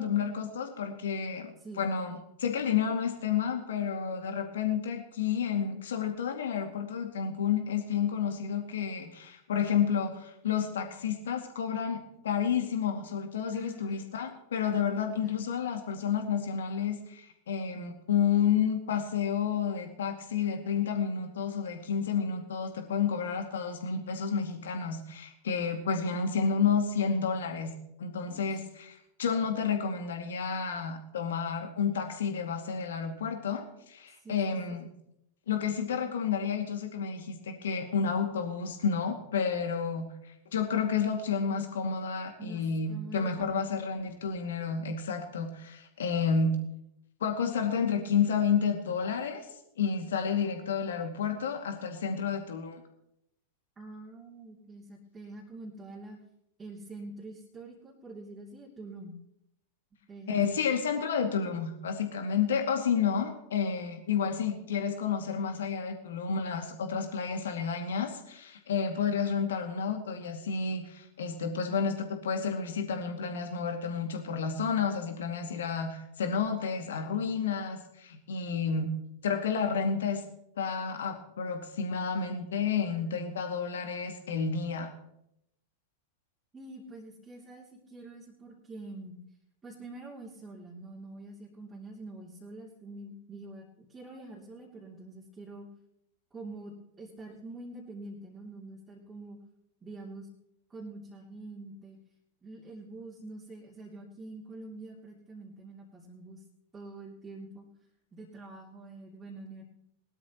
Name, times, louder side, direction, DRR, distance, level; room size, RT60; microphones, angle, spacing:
voice 1, 0.0-1.5 1.8-27.7 28.0-34.9 35.5-40.1 40.5-46.5 47.2-49.5 49.8-52.8 60.3-78.9 79.2-80.2 80.6-84.9, left 6 dB, 65° left, 4 dB, 2.3 m, -30 dB
voice 2, 13.5-14.0 15.2-15.3 28.3-28.6 34.2-34.8 42.4-42.6 42.9-43.8 53.8-56.2 56.6-59.2 60.1-60.6 86.5-89.2 89.6-95.7 96.3-99.4 99.8-100.3 100.7-102.0 102.4-106.4 106.7-107.7 108.1-109.6, right 2 dB, 15° right, -5 dB, 3.1 m, -45 dB
21.0 x 12.0 x 3.1 m, 0.80 s
figure-of-eight pair, 90°, 0 cm